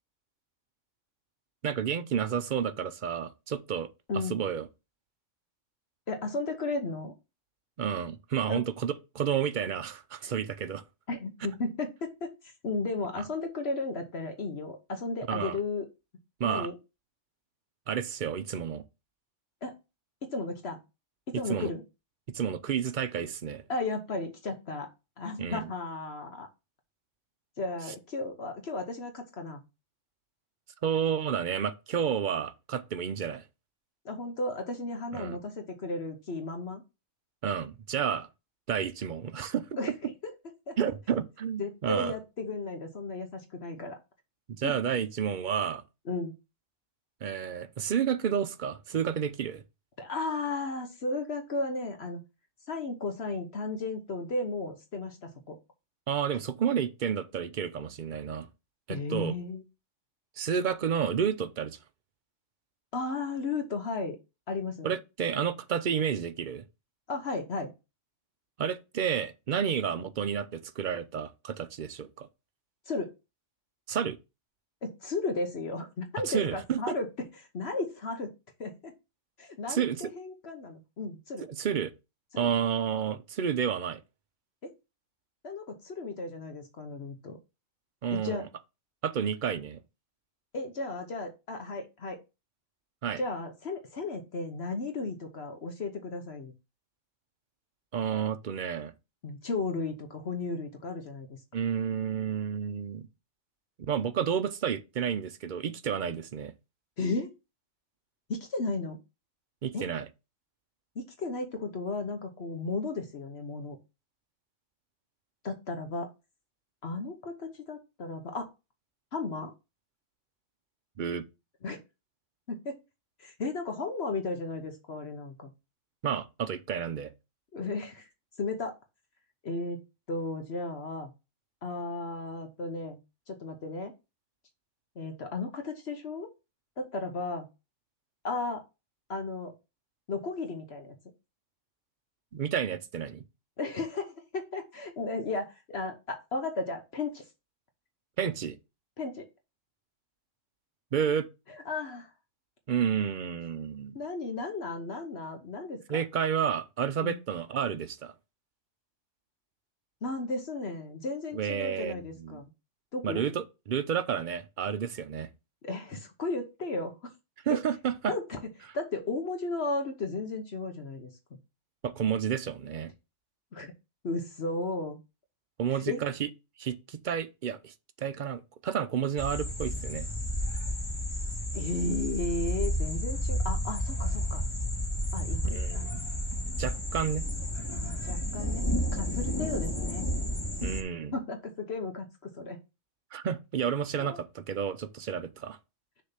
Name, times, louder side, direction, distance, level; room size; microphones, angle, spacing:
voice 1, 1.6-3.9 4.3-4.7 7.8-10.8 15.3-15.6 16.4-16.7 17.9-18.8 21.5-21.7 22.3-23.6 25.4-25.7 30.8-33.4 35.1-35.4 37.4-38.3 38.7-39.6 40.8-42.1 44.5-45.8 47.2-49.6 56.1-58.5 58.9-59.3 60.4-61.8 64.8-66.6 68.6-72.3 73.9-74.2 76.3-76.9 79.7-80.1 81.5-81.9 82.4-84.0 88.0-88.5 89.0-89.8 93.0-93.2 97.9-98.9 101.5-103.1 103.9-106.5 109.6-110.1 121.0-121.2 126.0-127.1 142.3-143.2 148.2-148.6 150.9-151.3 152.7-154.0 155.9-158.1 161.3-162.4 163.0-165.3 167.5-168.1 171.8-172.9 175.6-176.3 176.6-180.1 185.4-186.0 186.6-187.2 190.6-191.1 193.1-195.6, right 8 dB, 50° right, 0.6 m, -30 dB
voice 2, 4.1-4.4 6.1-7.1 8.5-8.6 10.2-10.3 11.1-11.9 12.2-12.3 12.6-15.8 16.4-16.8 19.6-19.8 20.2-20.8 21.3-21.8 23.7-24.9 25.2-26.5 27.6-29.6 34.0-36.8 39.8-40.1 40.7-40.8 41.6-44.0 44.6-44.8 46.1-46.3 50.0-52.2 52.7-55.6 58.9-59.6 62.9-64.2 64.5-64.9 67.1-67.7 72.9-73.1 74.8-77.3 77.5-78.3 78.6-78.9 79.4-81.5 82.3-82.5 84.6-84.7 85.4-87.4 88.1-88.4 90.5-92.2 93.2-96.5 99.2-101.4 107.0-107.3 108.3-109.0 109.7-109.9 111.0-113.8 115.4-116.1 116.8-118.5 119.1-119.5 121.6-121.8 122.5-122.8 123.2-125.5 127.5-128.1 128.4-128.8 129.4-131.1 131.6-133.0 133.3-133.9 135.0-136.3 136.8-137.5 138.2-138.6 139.1-139.5 140.1-140.9 143.6-147.2 149.0-149.2 151.7-152.1 153.9-155.8 157.0-157.2 160.0-162.5 162.9-163.3 165.6-166.9 167.5-167.6 168.1-168.4 168.7-171.1 173.5-173.7 174.0-175.0 175.7-176.0 181.5-184.4 185.1-185.9 187.7-190.1 190.6-190.7 191.1-192.6 194.0-194.2, left 3 dB, 60° left, 1.2 m, -34 dB
sound 1, 179.2-190.8, equal, 25° left, 1.4 m, -31 dB
6.6 x 3.3 x 5.7 m
omnidirectional pair, 1.3 m